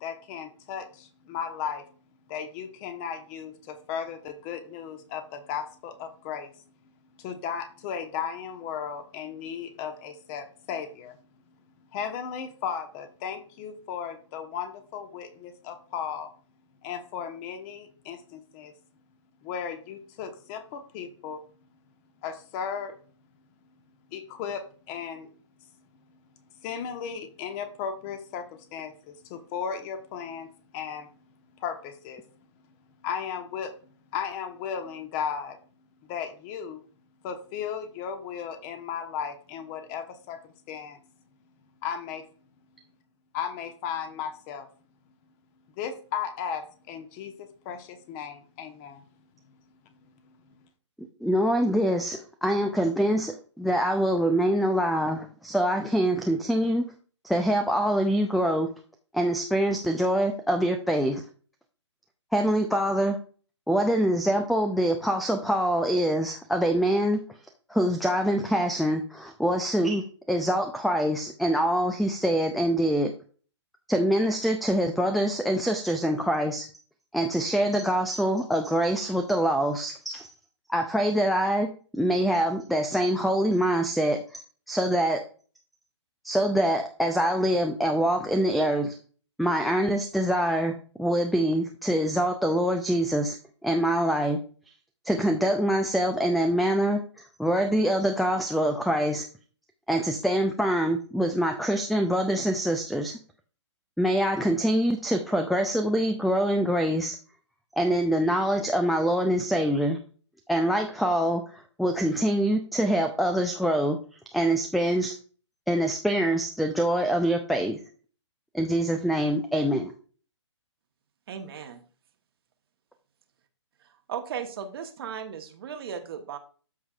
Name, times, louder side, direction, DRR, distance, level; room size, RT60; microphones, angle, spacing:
voice 1, 0.0-1.8 2.3-6.6 7.2-11.2 11.9-16.3 16.8-18.7 19.4-21.4 22.2-22.9 24.1-25.3 26.6-31.1 31.6-32.2 33.0-33.7 34.1-35.6 36.1-36.8 37.2-40.4 40.7-41.0 41.8-42.2 43.3-44.7 45.8-49.0, left 7 dB, 30° left, 8 dB, 1.1 m, -35 dB
voice 2, 51.2-56.8 57.2-58.7 59.1-61.2 62.3-63.2 63.7-67.2 67.7-73.1 73.9-76.7 77.1-80.3 80.7-81.7 81.9-84.4 84.7-85.2 86.2-89.0 89.4-90.7 91.0-93.4 93.6-94.4 95.0-99.3 99.9-103.2 104.0-107.2 107.8-110.0 110.5-114.0 114.3-115.1 115.7-117.8 118.5-119.9, right 1 dB, ahead, 6 dB, 0.4 m, -25 dB
voice 3, 121.3-121.9 123.8-126.4, right 7 dB, 50° right, 7 dB, 1.2 m, -36 dB
13.0 x 4.7 x 2.4 m, 0.40 s
figure-of-eight pair, 130°, 15 cm